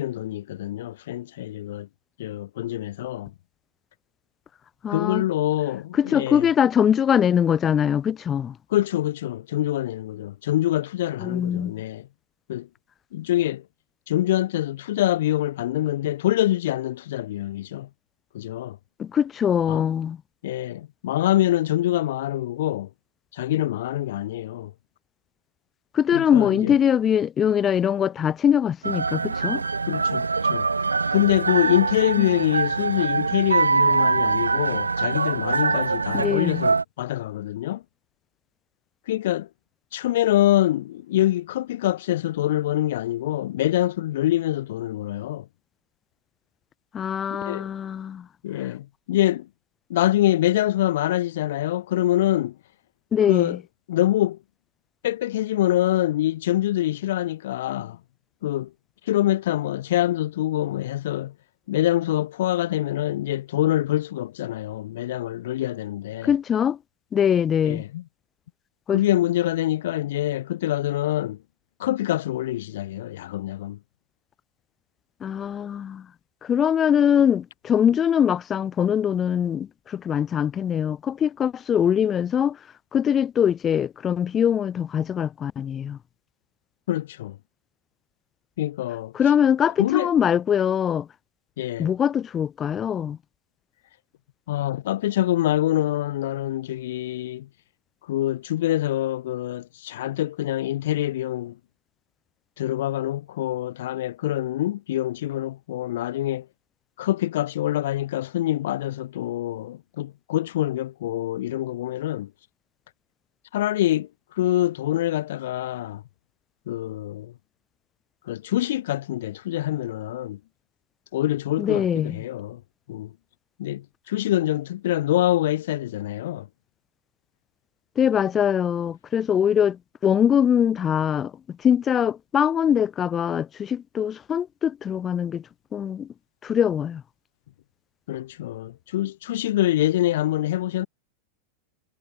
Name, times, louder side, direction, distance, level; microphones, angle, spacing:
voice 1, 0.0-1.9 2.2-3.3 4.9-6.5 8.7-12.1 12.5-12.7 13.1-13.7 14.1-17.9 18.3-18.8 19.7-19.8 20.4-22.9 23.3-24.7 26.1-26.8 29.9-30.7 31.1-37.8 39.1-39.5 39.9-45.5 47.3-47.7 48.4-49.5 49.9-52.6 53.3-53.6 53.9-54.4 55.0-58.0 58.4-58.7 59.0-61.3 61.7-66.3 67.6-68.0 68.9-71.4 71.8-73.8 86.9-87.4 88.6-89.1 89.8-90.1 91.6-91.9 94.5-97.5 98.0-101.6 102.6-106.5 107.0-112.3 113.5-116.0 116.7-117.3 118.3-120.4 121.1-122.6 122.9-123.1 123.6-126.5 138.1-140.9, left 14 dB, 55° left, 4.5 m, -25 dB
voice 2, 4.8-5.2 6.0-8.6 11.2-11.7 19.0-20.2 25.9-29.6 32.2-32.3 36.1-36.7 46.9-48.3 53.1-53.6 66.2-66.8 67.1-67.8 68.9-69.0 75.2-76.1 76.4-82.6 82.9-86.0 89.1-91.1 91.8-93.2 121.6-122.2 127.9-135.4 135.7-136.1 136.4-137.0, left 8 dB, 25° left, 5.0 m, -22 dB
sound 1, 28.8-36.8, right 4 dB, 75° right, 3.8 m, -23 dB
figure-of-eight pair, 90°, 0 cm